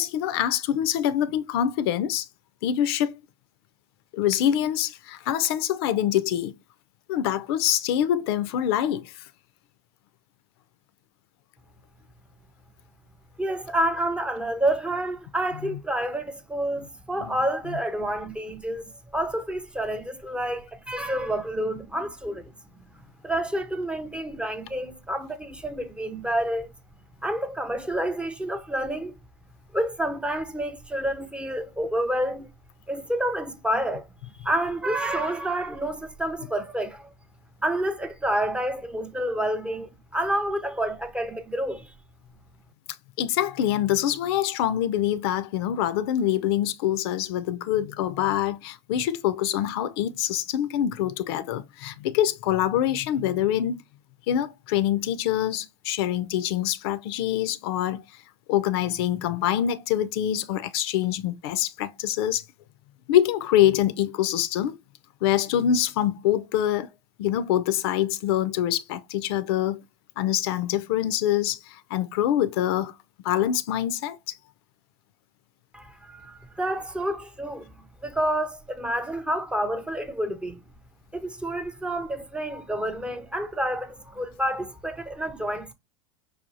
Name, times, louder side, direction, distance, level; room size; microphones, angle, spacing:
voice 1, 0.0-2.3 2.6-3.1 4.1-6.5 7.1-9.2 17.2-17.3 43.2-53.8 54.3-58.0 58.5-62.4 63.1-64.8 65.2-66.9 67.2-69.8 70.2-72.9 73.2-74.4, left 11 dB, 55° left, 0.4 m, -25 dB
voice 2, 13.4-22.5 23.2-26.7 27.2-29.1 29.7-32.5 32.9-34.1 34.4-37.1 37.6-41.9 75.7-77.7 78.0-80.6 81.1-85.7, right 1 dB, 5° right, 0.4 m, -29 dB
4.8 x 2.3 x 2.6 m
hypercardioid pair, 85°, 15 cm